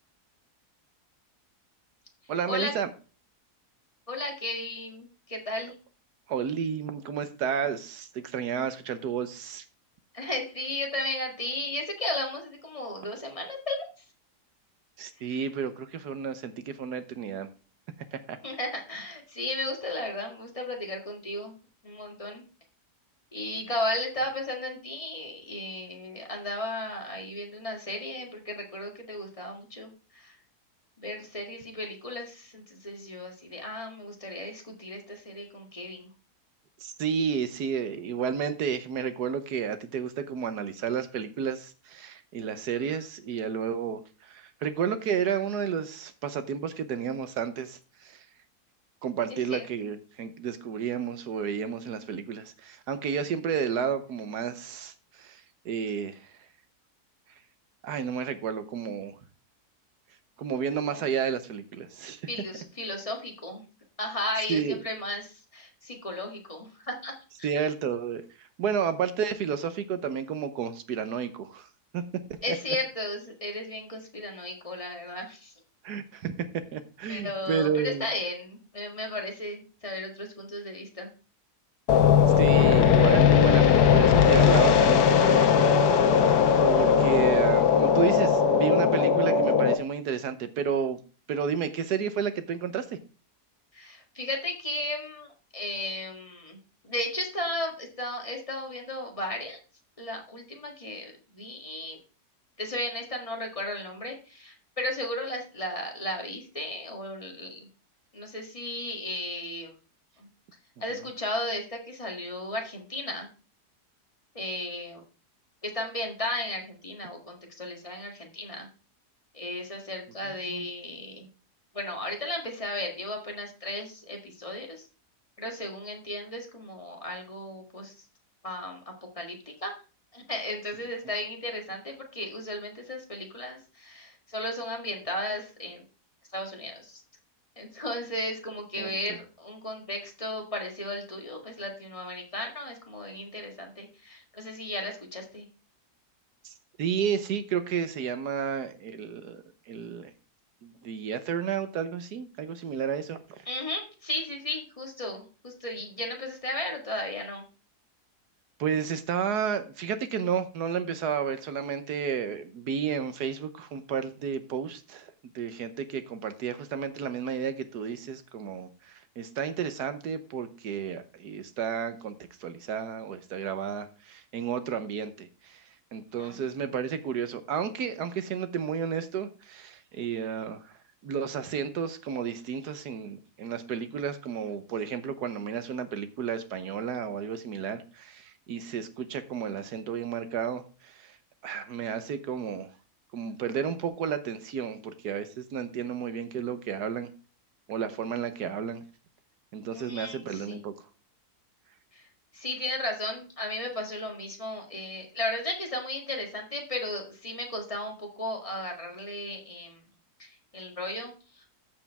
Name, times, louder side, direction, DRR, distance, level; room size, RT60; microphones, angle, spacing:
voice 1, 2.3-2.9 6.3-9.6 15.0-17.5 18.1-18.4 36.8-48.2 49.0-56.3 57.8-59.2 60.4-62.2 64.5-64.8 67.4-71.7 71.9-72.0 72.5-72.6 75.8-78.0 82.3-85.5 86.6-91.0 91.3-93.0 120.2-120.6 138.8-139.2 146.4-146.5 146.8-150.1 150.6-153.4 158.6-172.1 172.4-175.6 175.9-180.7 181.0-191.2 191.4-192.7 193.1-197.1 197.7-198.8 199.5-200.7, right 7 dB, 80° right, 10 dB, 1.5 m, -31 dB
voice 2, 4.1-5.7 10.1-13.9 15.2-15.3 18.4-21.5 21.8-22.5 23.3-30.4 31.0-36.1 49.3-49.7 60.8-61.0 62.3-63.6 64.0-67.1 67.4-67.5 72.4-75.5 77.1-81.1 93.7-96.6 96.8-99.6 100.0-102.0 102.6-107.7 108.1-109.7 110.2-110.3 110.8-113.3 114.4-115.0 115.6-118.7 119.3-121.3 121.7-124.9 125.4-127.9 128.4-129.8 130.1-135.8 136.3-137.0 137.6-145.5 153.5-157.4 176.1-176.4 199.7-200.6 201.9-202.1 202.3-209.8 210.2-211.5, left 1 dB, 20° left, 1 dB, 1.7 m, -35 dB
sound 1, 81.9-89.7, left 7 dB, 85° left, 1.4 m, -19 dB
14.0 x 5.1 x 3.5 m, 0.35 s
omnidirectional pair, 1.7 m